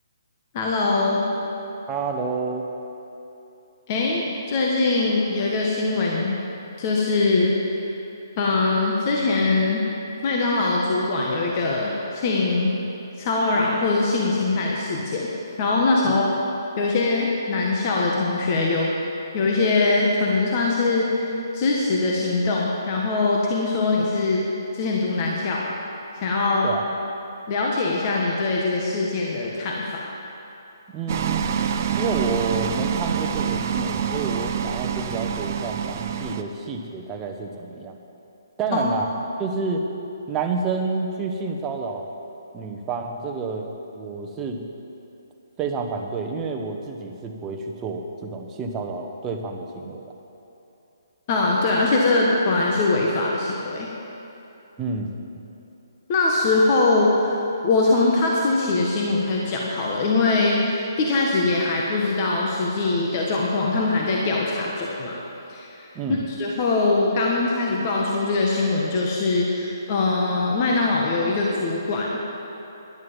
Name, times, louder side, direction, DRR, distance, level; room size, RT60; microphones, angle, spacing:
voice 1, 0.5-1.2 3.9-6.4 6.8-7.7 8.4-9.9 10.2-12.8 13.2-15.3 15.6-16.3 16.8-18.9 19.3-24.5 24.7-25.6 26.1-26.7 27.5-30.0 38.7-38.8 51.3-53.9 56.1-65.2 65.5-65.9 66.4-72.2, left 3 dB, 35° left, -2 dB, 1.5 m, -22 dB
voice 2, 1.9-2.7 16.1-16.2 26.6-26.9 30.9-31.6 31.9-38.0 38.6-39.1 39.4-39.9 40.3-42.1 42.5-44.6 45.6-50.1 54.8-55.1 65.9-66.3, right 4 dB, 20° right, 3 dB, 1.2 m, -29 dB
sound 1, 31.1-36.4, right 7 dB, 45° right, 0.7 m, -26 dB
11.0 x 11.0 x 7.4 m, 3.0 s
figure-of-eight pair, 145°, 2 cm